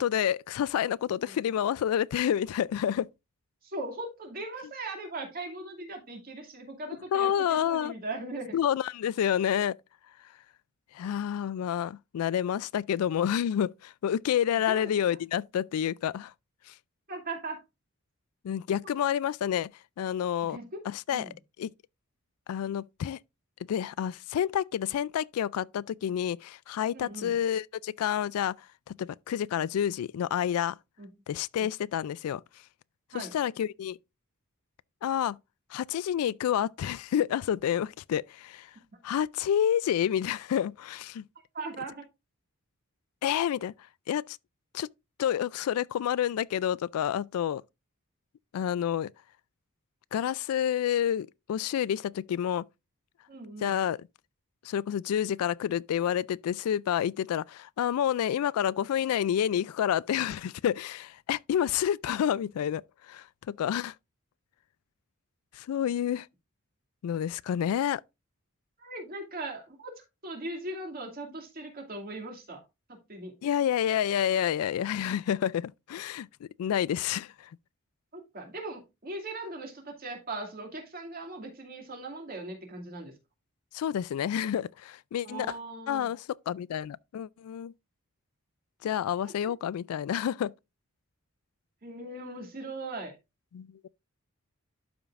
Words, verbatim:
トで些細なことで振り回されてみたいな。そう、本当電話さえあれば買い物にだって行けるし、他のことやってそうみたいな。そうなんですよね。いやー、まあ、慣れましたけども、受け入れられるようになったっていうか、うん逆もありましたね。あの、逆明日、うん。い、あの、て、で、あ、洗濯機だ、洗濯機を買った時に、配うんうん。達の時間をじゃあ、例えばくじからじゅうじの間うん。って指定してたんですよ。そはい。したら急に、ああ、はちじに行くわって朝電話来て、はちじみたいな。えー、みたいな。いや、ちょ、ちょっと、それ困るんだけど、とか、あと、あの、ガラスを修理した時も、うんうん。じゃあ、それこそじゅうじから来るって言われてて、スーパー行ってたら、あ、もうね、今からごふん以内に家に行くからって言われて、え、今スーパーみたいな。とか、そういうのですかね。なんか、もうちょっとニュージーランドはちゃんとしてるかと思いました。勝手に。いやいやいやいやいやいやいやいやいやいや、ないです。そっか。でも、ニュージーランドの人たちはやっぱ、そのお客さん側も別にそんなもんだよねって感じなんですか？そうですね。みんな、ああ、あそっか、みたいな。うん、じゃあ合わせようか、みたいな。へえ、面白い。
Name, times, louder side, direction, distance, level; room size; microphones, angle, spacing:
voice 1, 0.0-3.1 7.1-7.9 8.5-9.8 10.9-16.3 18.4-19.7 20.0-20.6 21.1-21.2 21.6-21.7 22.5-23.2 23.7-28.5 28.9-30.8 31.3-32.4 33.1-34.0 35.0-35.4 35.7-38.7 39.0-41.2 43.2-43.7 44.1-44.4 44.7-44.9 45.2-47.6 48.5-49.1 50.1-52.6 53.6-54.0 54.6-62.8 63.1-63.9 65.5-66.3 67.0-68.0 73.4-77.5 83.7-85.5 85.9-87.7 88.8-90.5 93.5-93.9, left 9 dB, 80° left, 0.3 m, -29 dB
voice 2, 3.6-8.6 14.7-15.2 17.1-17.6 18.8-18.9 20.5-20.8 21.1-21.4 26.9-27.4 31.0-31.1 31.6-31.7 33.1-33.4 41.5-42.1 53.3-53.8 68.8-72.6 72.9-73.4 78.1-83.1 85.2-86.1 89.2-89.5 91.8-93.2, right 2 dB, 40° right, 2.3 m, -39 dB
12.0 x 5.1 x 2.5 m
head